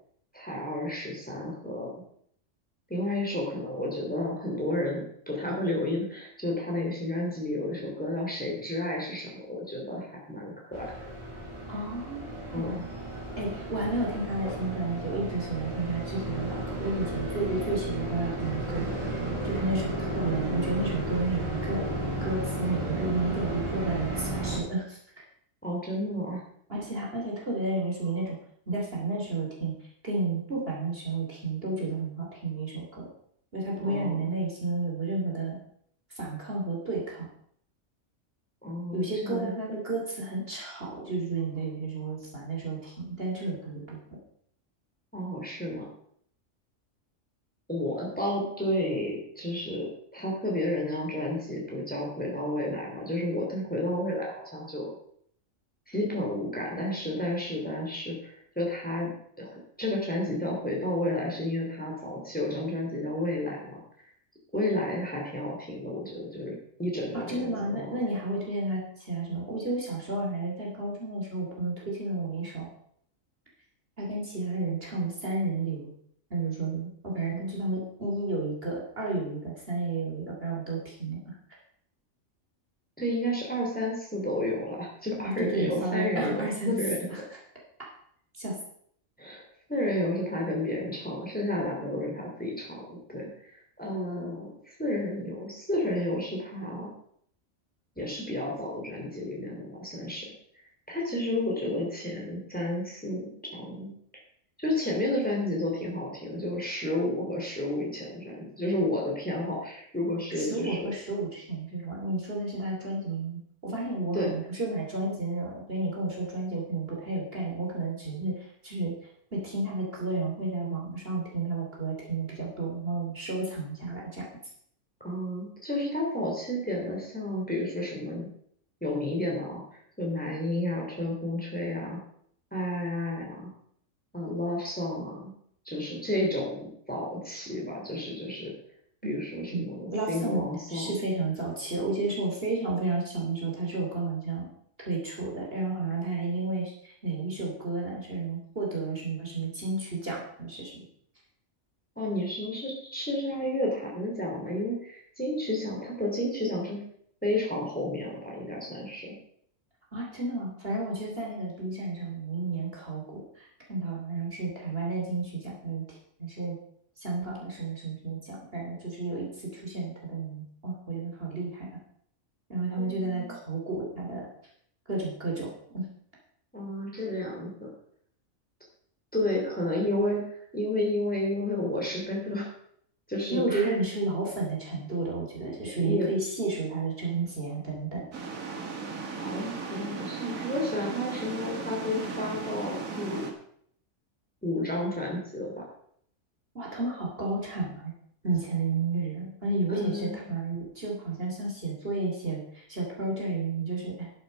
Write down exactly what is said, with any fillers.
才二十三和另外一首可能我觉得很多人不太会留意，就是他那个新专辑里有一首歌叫《谁知爱是什么》，我觉得还蛮可爱。哦，嗯，哎，我还没有听他的新专辑，我一直喜欢听他之前的老歌。我以前最最最喜欢的那个就是那首歌，我觉得那首歌那个歌词那个音调就让人起势的。哦，真的吗？而且它而且特别的属于那种你在烦的时候听，跟你不烦的时候听都觉得很好听的一首歌，因为它不会让你的内心有任何的反抗和对抗。哦，有些歌它的歌词很吵，就是说你在有些时候烦的时候听，但这个歌不会。哦，是吗？我倒对，就是他特别人那张专辑不是叫《回到未来》吗？就是我对《回到未来》好像就基本无感，但是但是但是，就他这个专辑叫《回到未来》，是因为他早期有张专辑叫《未来》嘛，未来还挺好听的，我觉得就是一整张。哦，真的吗？那那你还会推荐他其他什么？我记得我小时候还是在高中的时候，我朋友推荐了我一首，他跟其他人唱《三人流》，他就说，我反正就他们一有一个，二有一个，三也有一个，反正我都听了。对，应该是二三四都有了，就二人有，三人有，四人有。笑死！四人游是他跟别人唱，剩下两个都是他自己唱的。对，呃，四人游，四人游是他也是比较早的专辑里面的吧，算是。他其实我觉得前三四张，就是前面的专辑都挺好听的，就是十五和十五以前的专辑，就是我的偏好。如果是十五和十五之前这种，你说的是他专辑名？我发现我不是买专辑的人，所以你跟我说专辑，我可能不太有概念，我可能只是就是会听他的歌，然后会在网上听他的歌听的比较多，然后收藏下来这样子。嗯，就是他早期点的，像比如说什么有名一点的啊，就男音啊、春风吹啊、爱爱爱啊、嗯 Love Song 啊，就是这种早期吧，就是就是。比如说什么《Love Song》是非常早期的，我记得是我非常非常小的时候，他这首歌好像推出的，然后好像他还因为哪一首歌呢，是获得了什么什么金曲奖还是什么？哦，你说是是在乐坛的奖吗？因为金曲奖他得金曲奖是非常后面了吧，应该算是。啊，真的吗？反正我记得在那个 B 站上有一年考古看到好像是台湾的金曲奖问题，还是香港的什么什么什么奖，反正就是有一次出现他的名字，哇，我觉得好厉害啊！然后他们就在那考古他的各种各种，嗯，这个样子。对，可能因为因为因为因为我是那个，就是因为我觉得你是老粉的程度了，我觉得就是你可以细数他的专辑啊等等。哦，不是，我喜欢他是因为他都发到第五张专辑了吧？哇，他们好高产啊！以前的音乐人，而且尤其是他，就好像像写作业、写小 project 一样，就是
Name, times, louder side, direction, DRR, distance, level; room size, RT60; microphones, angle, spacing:
voice 1, 0.3-1.9 2.9-10.9 12.5-12.8 25.6-26.4 33.8-34.3 38.6-39.5 45.1-45.9 47.7-54.9 55.9-59.1 59.4-63.8 64.5-68.0 83.0-87.0 89.2-89.4 89.7-96.9 98.0-100.3 100.9-103.9 104.6-110.9 114.1-114.3 125.0-128.3 128.8-132.0 132.5-133.5 134.1-135.3 135.7-138.5 139.1-140.9 152.0-156.8 157.2-159.2 172.8-173.3 176.5-177.7 179.1-180.2 180.5-182.5 183.1-183.8 185.7-186.1 189.2-193.3 194.4-195.6 199.7-200.3, left 1 dB, 5° left, -2 dB, 3.4 m, -31 dB
sound 1, 10.7-24.6, right 1 dB, 20° right, 3.5 m, -33 dB
voice 2, 11.7-12.9 13.4-18.8 19.4-21.8 22.2-25.0 26.7-28.4 28.7-29.7 30.0-33.0 33.5-35.6 36.1-37.3 38.9-44.0 67.1-72.7 74.0-75.9 76.3-81.3 85.2-86.7 87.1-87.2 88.4-88.6 110.4-118.9 119.3-124.2 139.0-139.1 139.5-139.6 139.9-144.5 144.8-150.7 159.9-165.8 166.2-166.6 167.0-171.7 172.5-174.3 174.9-175.5 175.7-175.9 183.3-188.1 196.5-197.9 198.2-204.1, right 3 dB, 45° right, -3 dB, 3.2 m, -32 dB
sound 2, 188.1-193.3, right 4 dB, 85° right, 2.0 m, -36 dB
11.5 x 7.9 x 5.5 m, 0.66 s
omnidirectional pair, 1.4 m